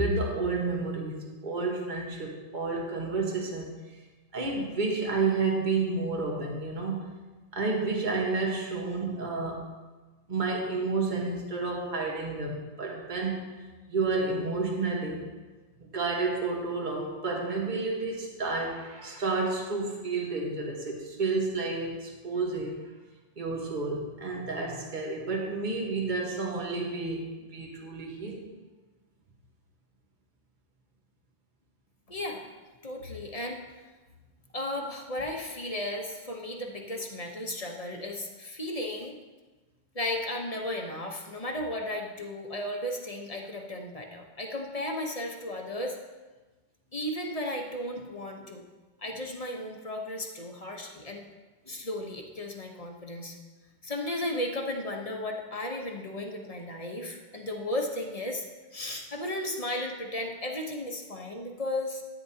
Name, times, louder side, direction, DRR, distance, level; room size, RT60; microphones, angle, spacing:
voice 1, 0.0-3.7 4.3-7.1 7.5-9.7 10.3-13.5 13.9-15.3 15.8-22.8 23.4-28.5, right 3 dB, 45° right, -1 dB, 1.5 m, -30 dB
voice 2, 32.1-32.5 32.8-33.6 34.5-39.2 39.9-46.0 46.9-48.6 49.0-51.2 51.7-53.4 53.8-62.0, left 1 dB, 35° left, 1 dB, 1.1 m, -35 dB
13.5 x 9.4 x 2.8 m, 1.2 s
omnidirectional pair, 1.1 m